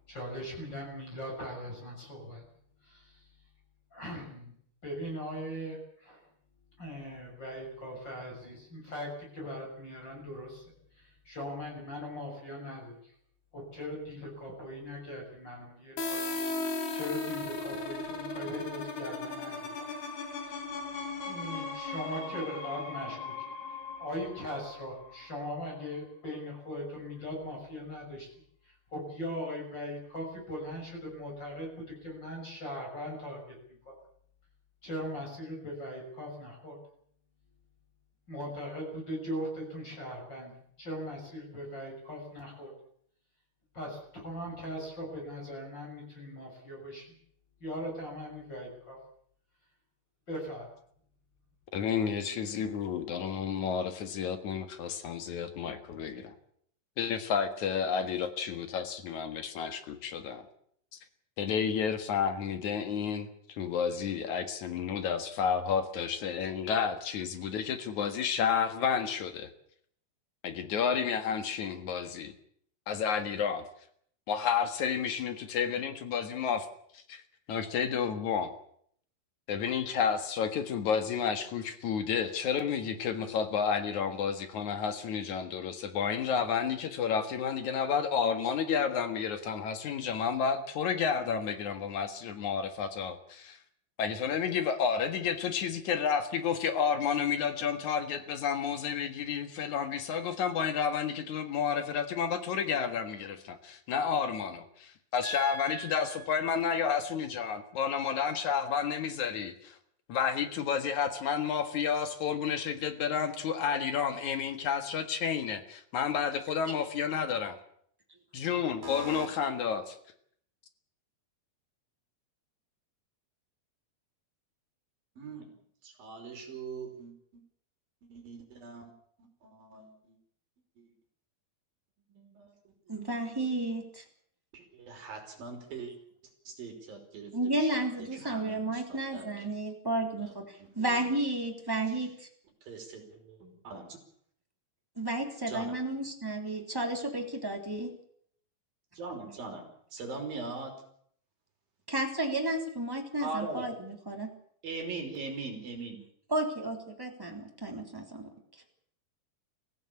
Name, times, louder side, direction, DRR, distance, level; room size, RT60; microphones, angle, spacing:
voice 1, 0.0-2.4 2.8-3.2 3.9-4.5 4.8-6.2 6.8-10.7 11.0-13.1 13.5-16.3 16.6-19.9 20.5-20.6 21.3-23.5 24.0-28.3 28.6-33.6 33.8-33.9 34.8-36.8 38.3-40.5 40.8-42.7 43.7-47.2 47.6-49.0 50.3-50.7, equal, 25° left, 0 dB, 7.2 m, -40 dB
Rough Love Sweep, 16.0-25.6, left 3 dB, 80° left, 4.9 m, -37 dB
voice 2, 51.7-56.3 57.0-60.5 61.4-69.5 70.4-72.3 72.9-73.6 74.3-76.7 77.1-77.2 77.5-78.5 79.5-93.6 94.0-109.8 110.1-117.6 118.3-120.0, left 7 dB, 55° left, 9 dB, 2.6 m, -31 dB
voice 3, 105.2-106.2 118.8-119.3 132.9-134.0 137.3-142.3 145.0-147.9 151.9-154.3 156.3-158.3, right 1 dB, 5° right, 2 dB, 3.0 m, -33 dB
voice 4, 125.2-125.5 125.8-127.4 128.1-128.9 129.2-130.2 130.8-130.9 132.1-132.5 133.1-133.4 134.5-135.9 136.5-138.8 139.1-139.5 140.2-140.3 140.6-141.1 141.9-142.0 142.6-144.0 145.5-145.8 148.9-149.7 149.9-150.8 153.2-153.7 154.6-156.1, right 4 dB, 65° right, 3 dB, 4.9 m, -41 dB
23.5 x 15.5 x 8.5 m, 0.65 s
omnidirectional pair, 4.5 m